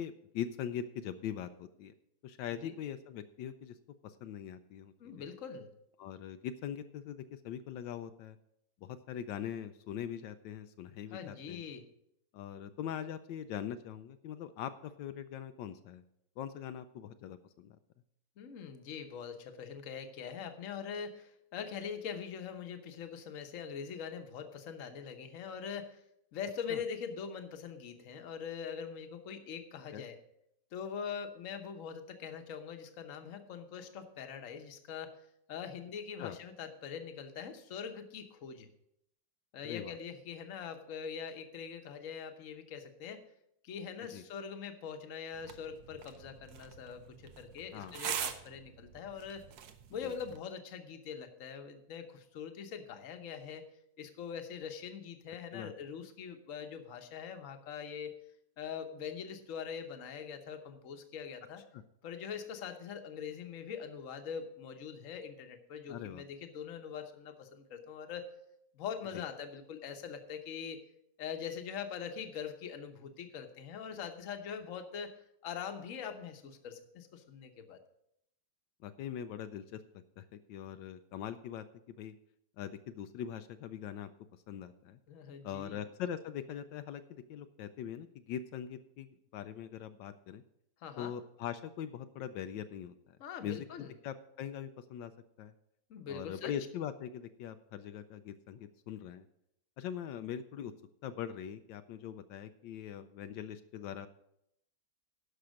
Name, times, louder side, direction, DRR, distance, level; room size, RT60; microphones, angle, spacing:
voice 1, 0.0-1.9 2.2-3.7 4.0-5.3 6.0-8.4 8.8-11.6 12.3-16.0 16.4-17.8 26.7-26.8 29.9-30.0 36.2-36.4 39.6-40.0 44.1-44.2 47.7-48.0 50.0-50.1 55.5-55.7 61.7-61.8 65.9-66.2 69.1-69.2 78.8-79.8 80.2-81.6 82.0-82.1 82.6-84.1 84.5-85.0 85.4-89.1 89.3-90.4 91.0-93.2 93.4-93.7 94.0-95.1 95.4-95.5 96.1-99.2 99.8-100.7 101.0-104.1, left 9 dB, 80° left, 10 dB, 1.3 m, -42 dB
voice 2, 5.0-5.7 11.1-11.9 18.4-26.0 26.3-30.2 30.7-35.1 35.5-38.7 39.5-43.2 43.6-49.4 49.9-53.6 54.0-58.1 58.6-61.6 62.0-68.3 68.7-70.8 71.2-75.1 75.4-77.8 85.1-85.8 90.8-91.1 93.2-93.9 95.9-96.5, left 7 dB, 50° left, 7 dB, 1.2 m, -43 dB
sound 1, 45.3-50.4, right 9 dB, 65° right, 1.2 m, -43 dB
11.5 x 5.7 x 6.3 m, 0.77 s
omnidirectional pair, 2.0 m